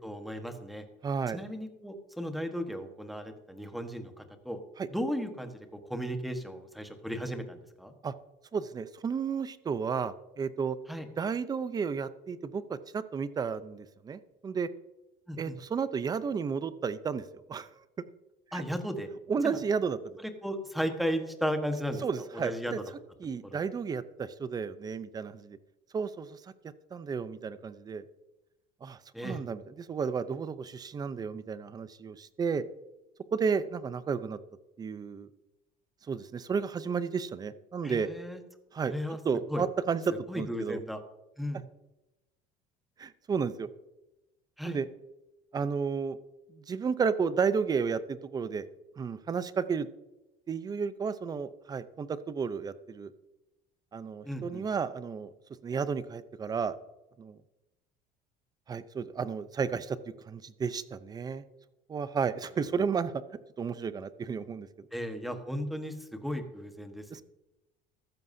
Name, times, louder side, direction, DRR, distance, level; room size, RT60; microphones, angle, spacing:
voice 1, 0.0-0.8 1.3-4.6 4.9-7.9 10.9-11.1 15.3-15.5 18.5-19.1 19.4-19.6 20.2-22.7 23.4-23.6 29.1-29.4 37.8-38.4 38.8-39.2 39.5-39.6 40.3-41.0 41.4-41.6 44.6-44.8 54.2-54.6 64.9-67.1, equal, ahead, 6 dB, 1.3 m, -35 dB
voice 2, 1.0-1.4 4.8-4.9 8.0-8.1 8.5-10.8 11.2-14.7 15.4-17.7 18.5-18.6 19.3-20.2 22.0-22.8 23.2-25.6 25.9-26.4 26.9-28.0 28.8-32.6 33.3-34.4 34.8-35.3 36.1-38.1 38.7-38.9 39.2-40.0 40.3-40.8 43.0-43.7 44.6-44.9 45.5-46.2 46.5-48.6 49.0-49.9 50.5-53.1 53.9-55.3 55.6-56.7 57.2-57.4 58.7-60.0 60.3-61.4 61.9-63.2 63.6-64.9 67.1-67.2, right 6 dB, 25° right, 14 dB, 0.6 m, -32 dB
14.5 x 13.0 x 2.7 m, 0.98 s
cardioid pair, 140°, 17 cm